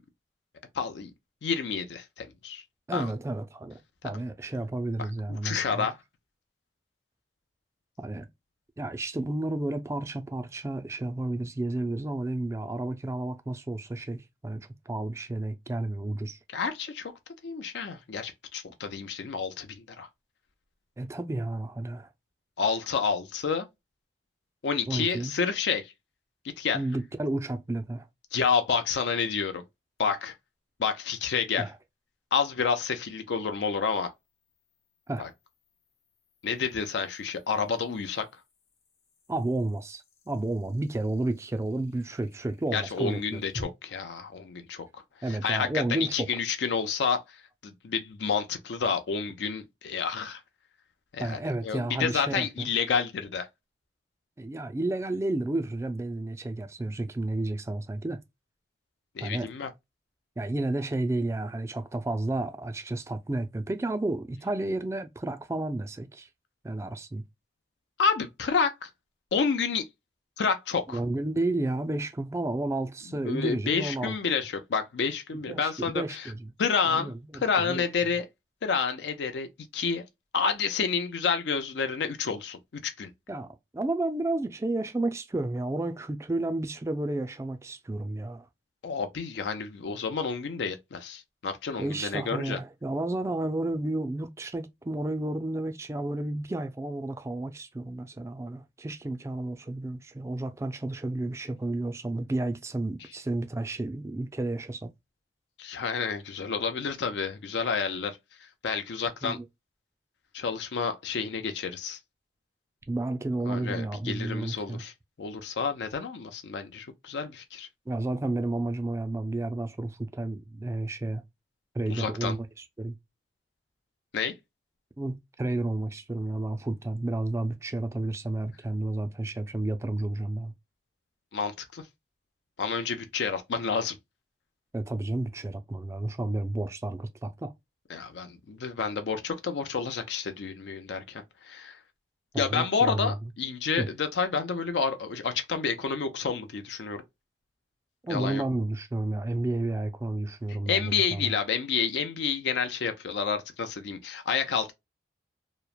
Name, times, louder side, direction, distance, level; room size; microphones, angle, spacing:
voice 1, 0.7-1.1 1.4-2.6 2.9-3.1 5.3-6.0 16.5-17.1 17.4-20.1 22.6-23.7 24.6-25.9 26.6-26.8 28.3-29.6 30.0-30.3 30.8-31.6 32.3-34.1 35.2-35.3 36.4-38.2 42.7-44.9 45.3-47.2 47.6-50.4 51.1-53.5 59.2-59.7 68.0-68.9 69.3-69.9 70.4-71.0 73.2-76.3 76.6-78.3 78.6-79.5 79.7-80.0 80.3-83.1 88.8-92.6 105.6-108.2 108.6-109.4 110.3-112.0 113.5-114.9 115.2-117.7 121.9-122.3 124.1-124.3 131.3-131.8 132.6-134.0 137.9-141.7 142.4-147.0 148.1-148.4 150.7-154.7, left 5 dB, 80° left, 0.4 m, -29 dB
voice 2, 2.9-3.8 4.0-5.9 8.0-8.3 8.8-16.4 21.0-22.1 24.9-25.3 26.7-28.1 31.6-31.7 35.1-35.3 39.3-43.4 45.2-46.3 51.2-52.7 54.4-58.2 59.2-59.5 60.4-66.3 66.6-67.2 70.9-74.1 75.3-76.5 76.8-77.8 83.3-88.5 91.8-104.9 109.2-109.4 112.9-114.8 117.9-121.2 121.7-122.9 125.0-130.5 134.7-137.5 142.3-143.2 143.8-143.9 148.0-151.3, right 2 dB, 15° right, 0.3 m, -31 dB
sound 1, 30.0-30.1 33.5-43.6, equal, 35° left, 0.7 m, -52 dB
3.0 x 2.0 x 2.2 m
head